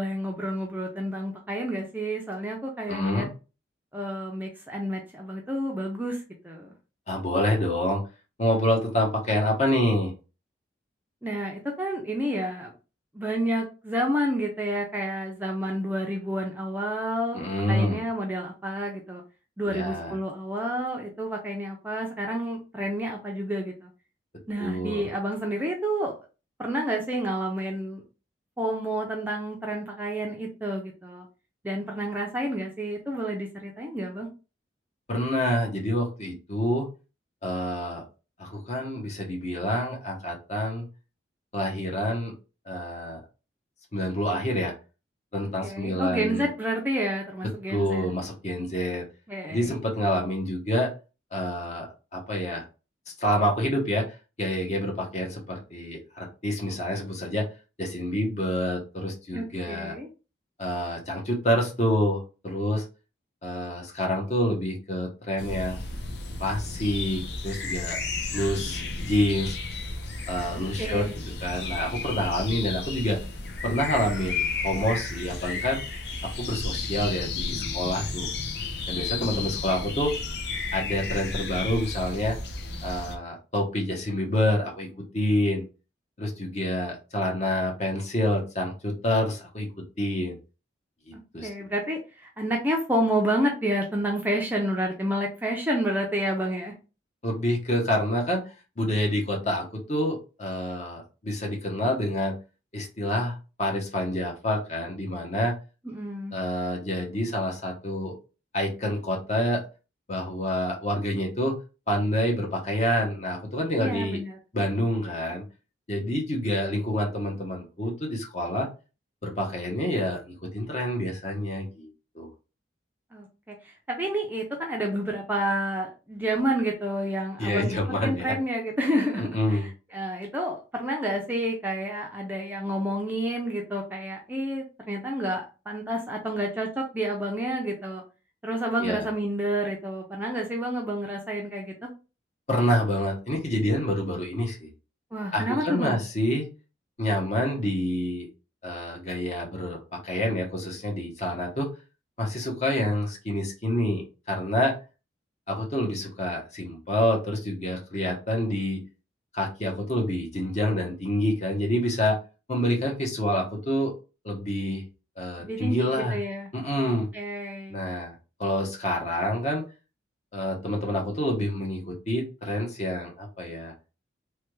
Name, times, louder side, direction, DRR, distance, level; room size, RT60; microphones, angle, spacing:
voice 1, 0.0-3.3 3.9-6.2 6.4-6.7 11.2-12.7 13.1-17.4 17.7-19.2 19.6-23.9 24.5-26.1 26.6-28.0 28.6-31.3 31.6-34.3 45.6-48.1 49.3-49.8 59.3-60.1 70.8-71.2 79.2-79.5 91.4-92.0 92.4-96.7 105.8-106.3 113.8-114.4 123.1-138.0 138.4-141.9 145.1-146.0 165.4-167.8, right 1 dB, 10° right, 0 dB, 0.5 m, -29 dB
voice 2, 2.9-3.3 7.1-8.0 8.4-10.1 17.3-18.0 19.7-20.2 24.6-25.1 35.1-36.9 37.4-38.0 38.4-40.9 41.5-42.3 42.7-43.2 43.9-44.7 45.3-46.5 47.7-49.0 49.5-50.9 51.3-51.9 52.1-52.6 53.1-57.4 57.8-59.9 60.6-62.8 63.4-65.8 66.4-68.0 68.3-69.6 70.3-71.1 71.4-73.2 73.6-75.8 76.2-78.3 78.9-80.1 80.7-82.4 82.8-85.6 86.2-89.7 90.0-90.4 91.1-91.5 97.2-102.4 102.7-105.5 106.3-108.1 108.5-109.6 110.1-111.6 111.9-114.2 114.5-115.4 115.9-118.7 119.2-121.9 122.1-122.3 127.4-128.3 129.2-129.7 138.8-139.1 142.5-144.7 145.3-146.5 147.0-148.3 148.6-151.7 152.2-154.8 155.5-158.8 159.3-162.2 162.5-163.9 164.2-164.8 165.2-166.2 166.5-167.1 167.7-168.1 168.4-169.7 170.3-173.7, left 1 dB, 35° left, 0 dB, 0.9 m, -27 dB
sound 1, 65.4-83.2, left 3 dB, 60° left, 0.5 m, -33 dB
3.3 x 2.2 x 3.0 m, 0.32 s
head